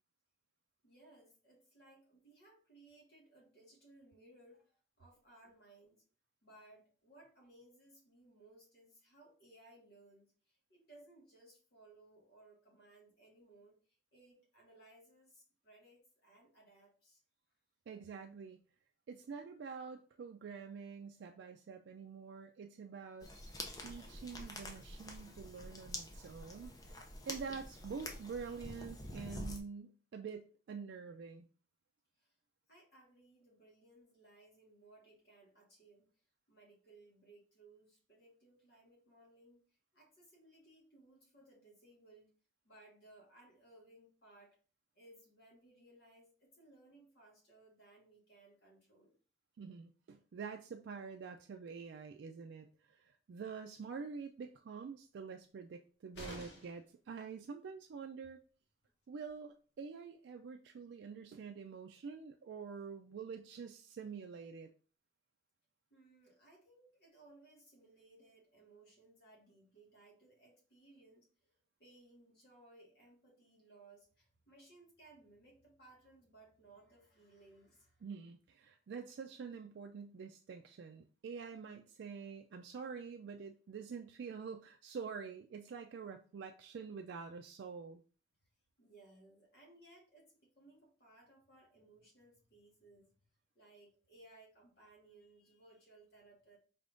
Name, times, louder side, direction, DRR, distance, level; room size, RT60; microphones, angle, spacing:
voice 1, 0.8-6.0 6.4-17.2 32.2-32.3 32.7-36.1 36.5-39.6 39.9-42.3 42.6-44.6 44.9-49.1 65.9-71.5 71.8-78.0 88.8-93.1 93.5-96.6, right 2 dB, 60° left, -2 dB, 1.7 m, -63 dB
voice 2, 17.9-18.6 19.1-23.3 23.8-27.0 27.2-31.5 49.6-58.4 59.1-64.7 78.0-88.0, right 5 dB, 80° right, 4 dB, 0.3 m, -47 dB
sound 1, 23.2-29.6, left 1 dB, 20° left, 0.5 m, -47 dB
sound 2, 56.1-56.9 58.8-58.9 59.2-59.3, left 1 dB, 75° left, 1.0 m, -49 dB
4.5 x 3.4 x 2.5 m, 0.39 s
head